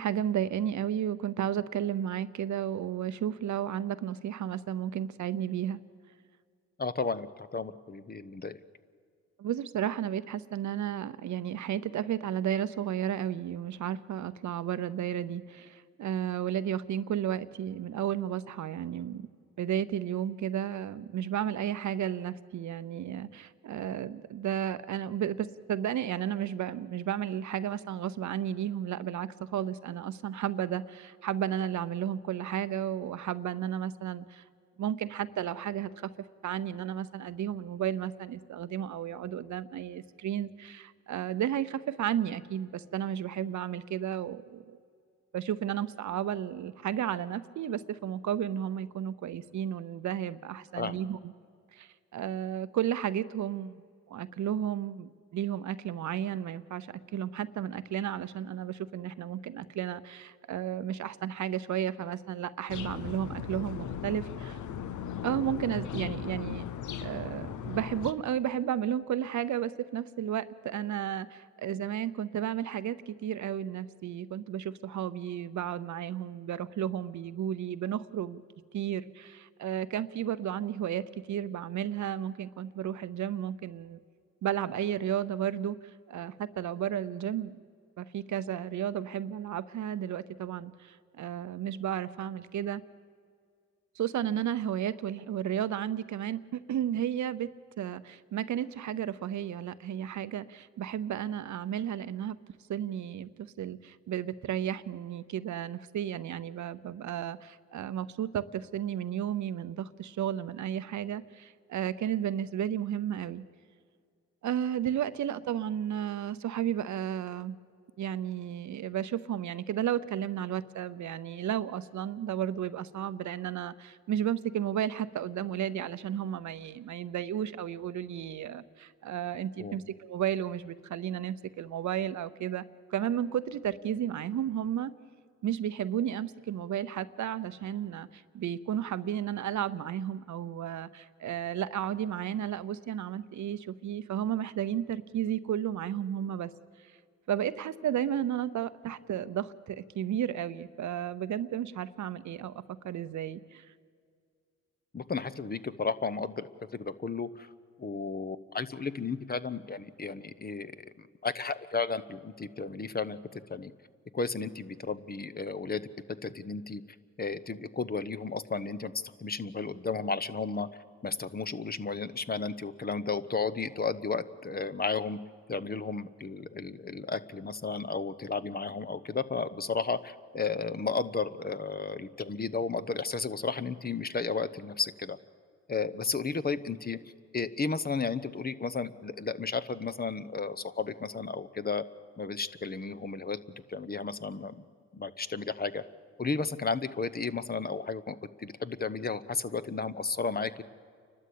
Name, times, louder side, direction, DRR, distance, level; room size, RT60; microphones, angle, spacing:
voice 1, 0.0-5.8 9.4-19.3 19.6-34.4 34.8-36.1 36.4-44.8 45.3-51.3 51.7-53.8 54.1-64.6 65.2-66.6 67.0-78.4 78.7-84.0 84.4-85.8 86.1-87.6 88.0-92.8 94.0-97.5 97.8-102.4 102.7-113.4 114.4-117.6 118.0-132.6 132.9-134.9 135.4-146.5 147.3-152.5 152.8-153.7, right 10 dB, 80° right, 14 dB, 0.8 m, -33 dB
voice 2, 6.8-8.6 50.8-51.1 129.6-129.8 154.9-157.5 157.8-160.8 161.2-163.2 163.5-163.7 164.1-165.9 166.2-166.8 167.2-168.9 169.2-170.7 171.0-175.2 175.5-185.2 185.7-187.0 187.3-191.8 192.2-193.4 193.7-194.6 194.9-195.8 196.2-200.6, left 4 dB, 30° left, 14 dB, 0.9 m, -33 dB
sound 1, 62.7-68.1, left 8 dB, 90° left, 0.8 m, -37 dB
29.0 x 12.5 x 8.5 m, 2.2 s
cardioid pair, 70°, 29 cm